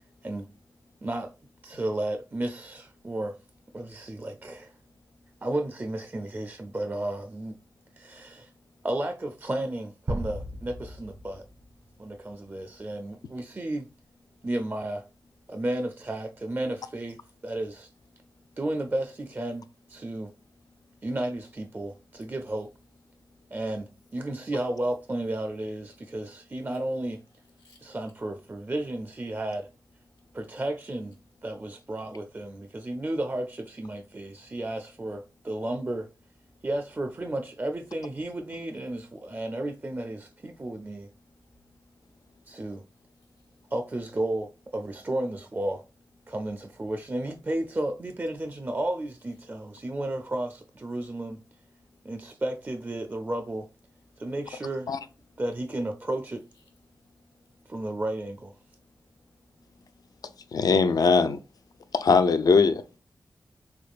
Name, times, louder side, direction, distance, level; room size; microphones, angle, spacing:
voice 1, 1.6-3.3 3.7-4.7 5.4-7.6 8.0-8.5 8.8-11.4 12.0-13.9 14.4-15.0 15.5-17.9 18.6-20.3 21.0-22.7 23.5-27.2 27.8-29.7 30.3-31.1 31.4-36.1 36.6-41.1 42.5-42.8 43.7-45.8 46.3-51.4 52.0-53.7 54.2-54.9 55.4-56.4 57.7-58.5, right 1 dB, 30° right, 0.4 m, -33 dB
voice 2, 3.8-4.3 5.0-5.3 7.8-8.1 8.5-8.9 12.5-12.7 14.3-14.5 18.2-18.6 20.0-20.3 20.6-21.1 22.2-22.3 23.1-23.6 27.6-27.9 30.2-30.4 34.3-34.4 36.5-36.6 41.5-42.4 42.7-42.8 43.1-43.7 46.2-46.3 55.3-55.4 56.9-57.5 59.6-60.2, left 3 dB, 85° left, 1.0 m, -63 dB
sound 1, 10.1-12.0, right 1 dB, 60° right, 0.9 m, -35 dB
voice 3, 60.5-61.4 61.9-63.0, left 4 dB, 65° left, 0.4 m, -21 dB
3.5 x 3.2 x 2.4 m
cardioid pair, 50°, 7 cm